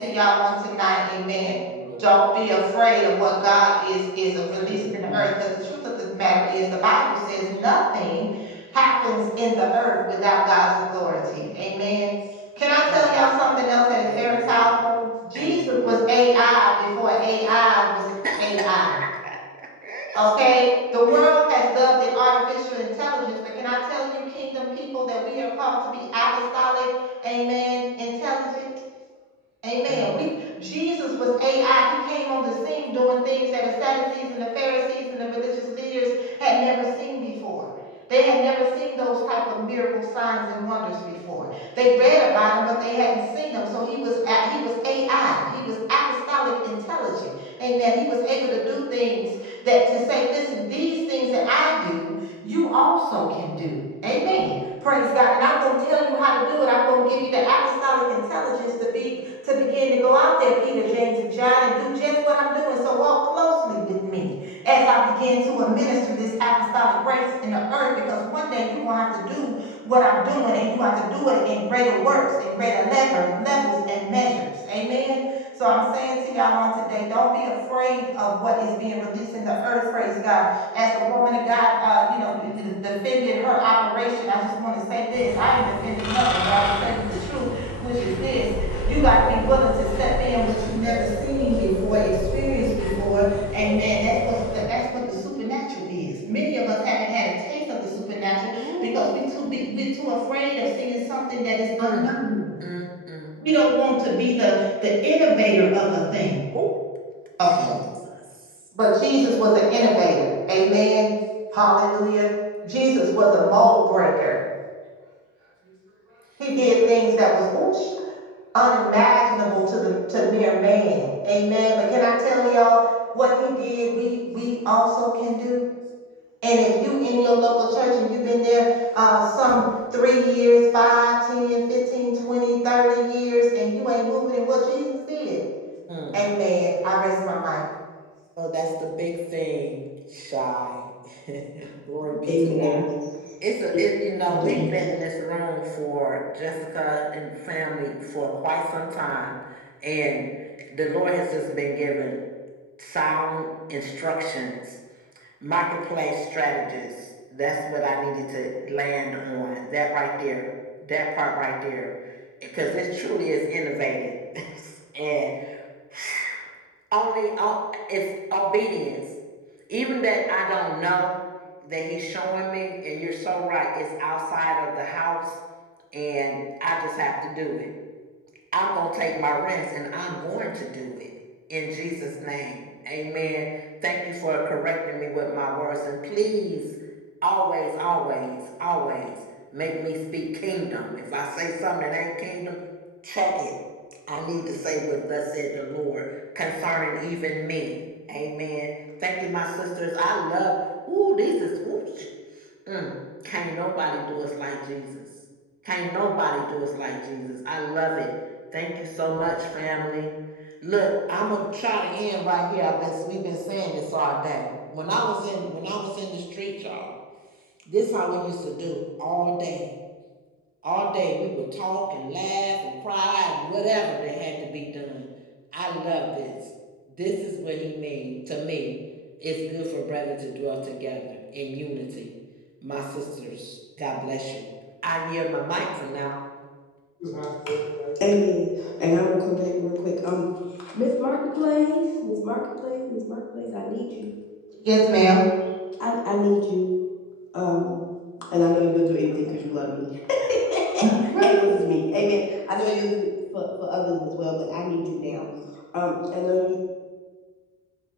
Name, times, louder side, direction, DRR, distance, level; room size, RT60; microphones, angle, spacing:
voice 1, 0.0-12.1 12.6-18.1 18.4-18.9 20.1-26.9 27.2-28.7 29.6-37.7 38.1-102.6 103.4-106.4 107.4-107.8 108.7-111.1 111.5-112.3 112.6-114.5 116.4-117.9 118.5-125.6 126.4-135.4 136.1-137.6 244.6-245.2 250.8-251.4, right 1 dB, 65° right, -5 dB, 1.1 m, -21 dB
voice 2, 1.4-2.1 4.5-4.9 12.9-13.1 14.0-14.8 15.3-16.0 18.2-19.4 19.8-20.2 21.1-21.2 29.9-30.1 88.1-88.3 98.5-99.0 101.8-102.1 102.6-103.4 106.5-106.7 107.6-108.2 135.9-136.2 138.4-142.3 142.6-142.9 143.4-152.2 152.8-154.7 155.2-160.5 160.8-165.6 165.9-166.5 166.9-167.6 167.9-169.0 169.7-171.2 171.6-175.4 175.9-177.7 178.5-181.1 181.5-186.6 187.2-189.2 189.5-192.6 193.0-193.6 194.1-197.8 198.1-198.7 199.0-202.1 202.7-202.9 203.2-205.0 205.6-208.1 208.5-210.1 210.4-216.9 217.7-219.8 220.6-225.1 225.5-226.3 227.0-228.7 229.2-232.1 232.6-234.5 234.8-236.2, right 3 dB, 25° right, 0 dB, 0.6 m, -27 dB
sound 1, 85.1-94.6, left 1 dB, 80° left, 0.6 m, -28 dB
voice 3, 142.0-142.8 144.3-144.9 237.0-240.3 240.6-244.1 245.8-246.7 247.3-247.8 248.2-253.1 253.3-256.6, left 2 dB, 60° left, -3 dB, 1.0 m, -24 dB
4.5 x 2.0 x 2.4 m, 1.4 s
figure-of-eight pair, 45°, 39 cm